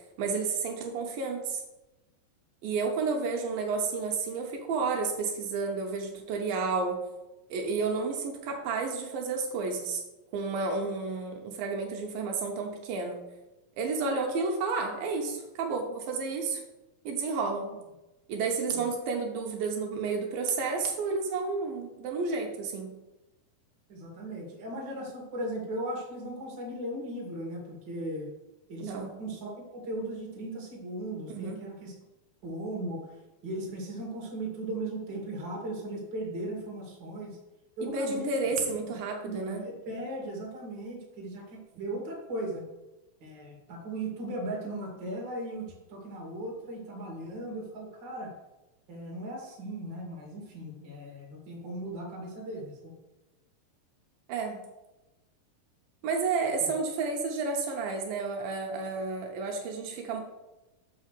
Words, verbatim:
mas eles se sentem confiantes. E eu, quando eu vejo um negocinho assim, eu fico horas pesquisando, eu vejo tutorial, e eu não me sinto capaz de fazer as coisas com uma, um, um fragmento de informação tão pequeno. Eles olham aquilo e falam, ah, é isso, acabou, vou fazer isso, e desenrolam. E daí, se eles vão tendo dúvidas no meio do processo, eles vão dando um jeito, assim. Exatamente. É uma geração, por exemplo, eu acho que eles não conseguem ler um livro, né? Porque eles não. só consomem conteúdo de trinta segundos, uhum. tem aquela questão como, e eles precisam consumir tudo ao mesmo tempo e rápido, senão eles perderam informações. Eu e perde interesse muito rápido, né? Perde, exatamente, porque ele já quer ver outra coisa. É, tá com o YouTube aberto numa tela e o TikTok na outra e trabalhando, eu falo, cara, é, não é assim, né? Mas enfim, é, não tem como mudar a cabeça deles, né? É. Mas é, são diferenças geracionais, né? Eu, eu, eu acho que a gente fica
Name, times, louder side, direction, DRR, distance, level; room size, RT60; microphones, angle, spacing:
voice 1, 0.2-1.6 2.6-7.0 7.5-10.0 10.3-13.2 13.8-16.6 17.1-17.7 18.3-22.9 28.8-29.1 31.3-31.6 37.9-39.6 41.8-41.9 54.3-54.6 56.0-60.2, right 4 dB, 80° right, 2 dB, 2.7 m, -31 dB
voice 2, 23.9-28.3 28.7-31.9 32.4-33.0 33.4-37.4 37.8-39.0 39.2-42.6 43.2-48.3 48.9-52.9 56.6-56.7, right 1 dB, 40° right, -2 dB, 2.2 m, -37 dB
6.5 x 4.8 x 6.5 m, 1.0 s
omnidirectional pair, 4.1 m